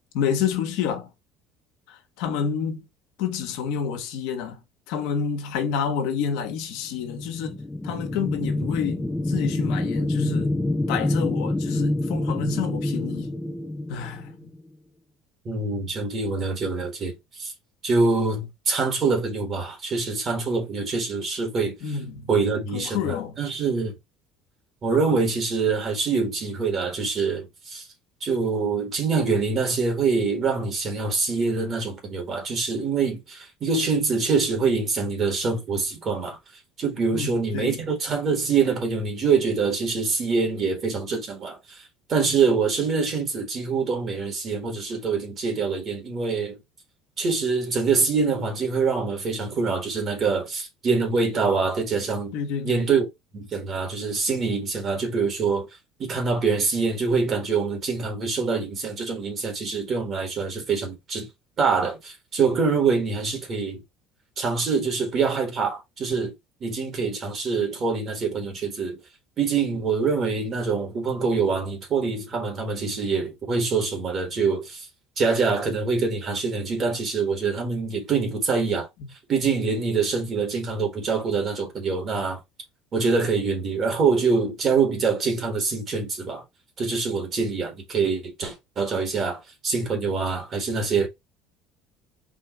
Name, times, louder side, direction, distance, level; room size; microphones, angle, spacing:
voice 1, 0.1-1.1 1.9-2.8 3.2-4.6 4.9-10.5 10.9-13.3 13.9-14.3 21.8-22.3 22.7-23.4 37.1-37.9 52.3-52.9, left 7 dB, 75° left, 1.3 m, -29 dB
sound 1, 6.9-14.6, left 1 dB, 5° left, 0.4 m, -27 dB
voice 2, 15.4-17.1 17.4-17.5 17.8-21.9 22.3-23.9 24.8-27.9 28.2-36.4 36.8-46.6 47.2-52.3 52.6-53.0 53.3-55.7 56.0-61.3 61.6-63.8 64.4-66.3 66.6-69.0 69.4-74.9 75.2-78.9 79.3-82.4 82.9-86.4 86.8-91.1, right 4 dB, 30° right, 1.5 m, -25 dB
4.5 x 2.5 x 4.3 m
cardioid pair, 170°, 0 cm